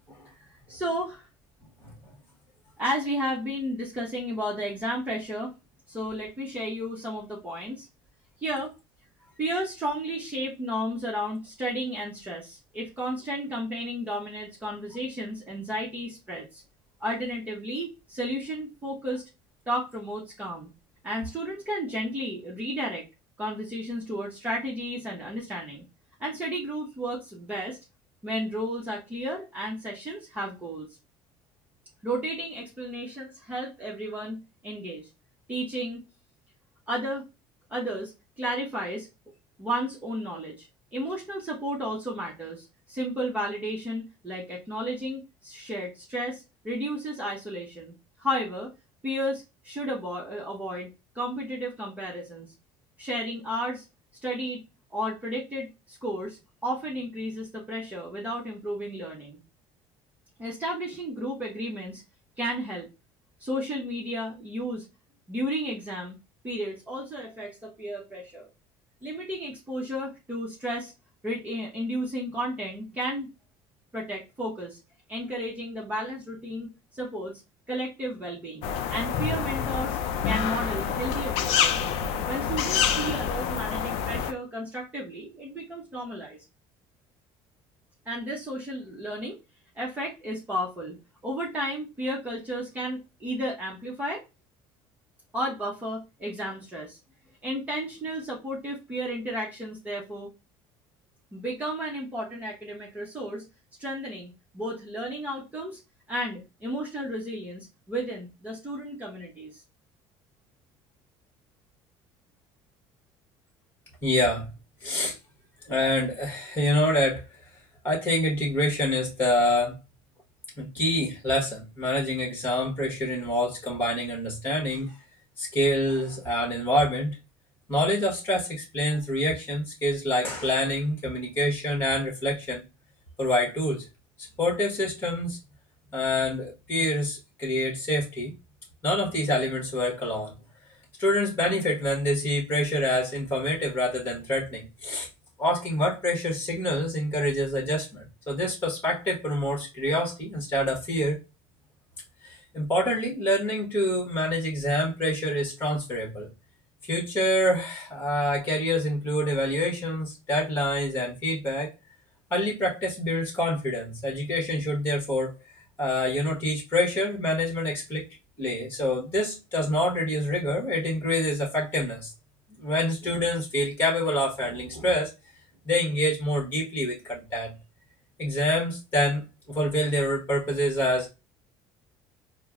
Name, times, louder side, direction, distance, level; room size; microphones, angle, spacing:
voice 1, 0.3-1.3 2.8-5.5 5.9-7.9 8.4-8.7 9.4-16.6 17.0-19.2 19.7-20.7 21.0-23.0 23.4-25.8 26.2-27.8 28.2-30.9 32.0-35.1 35.5-36.0 36.9-37.3 37.7-39.1 39.6-40.7 40.9-48.7 49.0-50.9 51.1-52.5 53.0-53.8 54.2-54.6 54.9-59.4 60.4-62.0 62.4-62.9 63.4-64.8 65.3-66.2 66.4-68.5 69.0-70.9 71.2-73.3 73.9-74.8 75.1-77.4 77.7-80.0 80.2-81.8 82.3-86.4 88.1-89.4 89.7-91.0 91.2-94.2 95.3-97.0 97.4-100.3 101.3-103.4 103.8-105.8 106.1-109.6, equal, 15° right, 0.9 m, -33 dB
sound 1, 78.6-84.3, left 8 dB, 70° left, 0.4 m, -27 dB
voice 2, 114.0-114.5 114.8-115.2 115.6-117.2 117.8-119.8 120.6-124.9 125.4-127.2 127.7-132.6 133.2-133.8 134.2-135.4 135.9-138.3 138.8-140.3 141.0-145.1 145.4-151.2 152.2-156.3 156.8-161.7 162.3-165.3 165.8-168.1 168.4-172.1 172.5-175.1 175.6-177.5 178.2-181.1, left 1 dB, 20° left, 1.2 m, -26 dB
4.3 x 2.1 x 2.4 m
cardioid pair, 130°, 11 cm